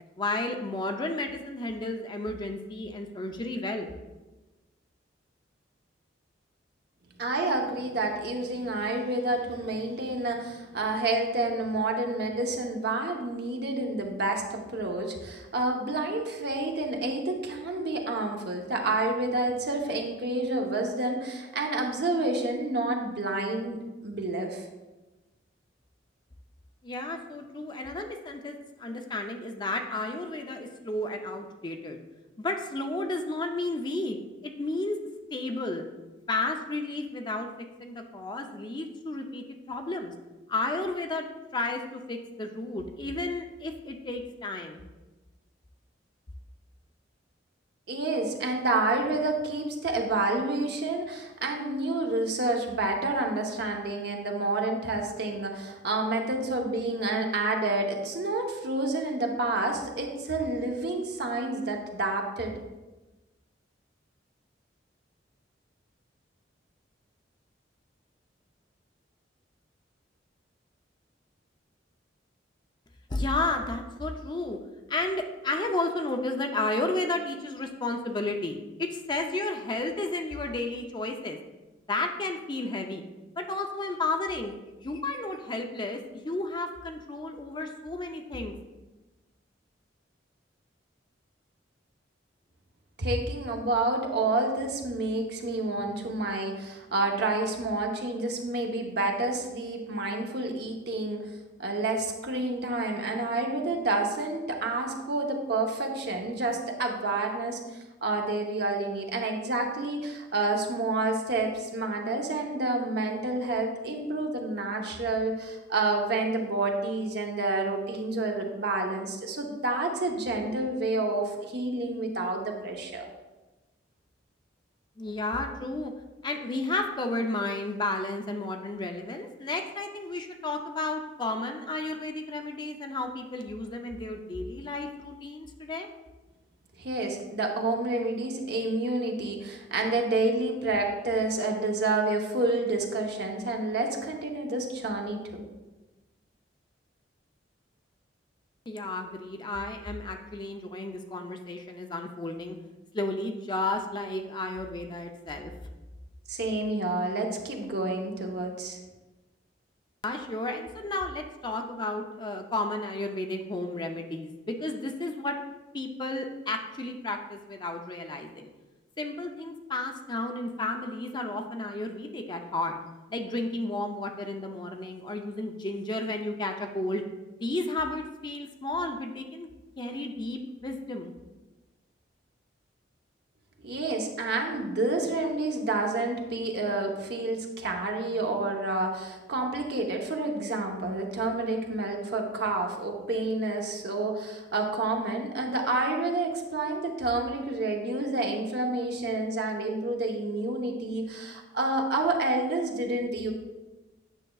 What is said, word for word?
while modern medicine handles emergency and surgery well. I agree that using Ayurveda to maintain uh, health and modern medicine were needed in the best approach. Uh, blind faith in either can be harmful. The Ayurveda itself encourages wisdom and observation, not blind belief. Yeah, so true. Another misunderstanding is that Ayurveda is slow and outdated. But slow does not mean weak, it means stable. Fast relief without fixing the cause leads to repeated problems. Ayurveda tries to fix the root, even if it takes time. Yes, and the Ayurveda keeps the evaluation and new research, better understanding, and the modern testing uh, methods are being uh, added. It's not frozen in the past, it's a living science that adapted. Yeah, that's so true. And I have also noticed that Ayurveda teaches responsibility. It says your health is in your daily choices. That can feel heavy, but also empowering. You are not helpless, you have control over so many things. Thinking about all this makes me want to my uh, try small changes, maybe better sleep, mindful eating, uh, less screen time. And Ayurveda doesn't ask for the perfection, just awareness uh, they really need. And exactly uh, small steps matters, and the mental health improve the natural uh, when the bodies and the routines are balanced. So that's a gentle way of healing without the pressure. Yeah, true. And we have covered mind, balance, and modern relevance. Next, I think we should talk about common Ayurvedic remedies and how people use them in their daily life routines today. Yes, the home remedies, immunity, and the daily practice uh, deserve a full discussions. And let's continue this journey too. Yeah, agreed. I am actually enjoying this conversation is unfolding slowly, just like Ayurveda itself. Same here. Let's keep going towards. Ah, sure. And so now let's talk about uh, common Ayurvedic home remedies because this is what people actually practice without realizing. Simple things passed down in families are often Ayurvedic at heart, like drinking warm water in the morning or using ginger when you catch a cold. These habits feel small, but they can carry deep wisdom. Yes, and this remedies doesn't be uh, feel scary or uh, complicated. For example, the turmeric milk for cough or pain is so uh, common. And the Ayurveda explained the turmeric reduce the inflammations and improve the immunity. Uh, our elders didn't use.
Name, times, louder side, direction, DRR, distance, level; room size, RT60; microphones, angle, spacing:
voice 1, 0.2-3.9 26.8-32.0 32.4-34.2 34.4-35.0 35.3-35.8 36.3-40.1 40.5-41.2 41.5-44.8 73.1-74.6 74.9-81.4 81.9-83.0 83.4-84.5 84.8-88.5 125.0-125.9 126.2-135.9 148.7-152.6 152.9-155.5 160.0-165.4 165.7-168.5 169.0-172.8 173.1-177.0 177.4-179.5 179.8-181.1, left 2 dB, 25° left, 5 dB, 0.5 m, -32 dB
voice 2, 7.2-24.6 47.9-62.6 93.0-101.3 101.6-107.6 108.0-123.0 136.8-145.4 156.3-158.8 183.6-203.3, right 2 dB, 65° right, 2 dB, 0.9 m, -29 dB
8.9 x 6.5 x 2.3 m, 1.1 s
head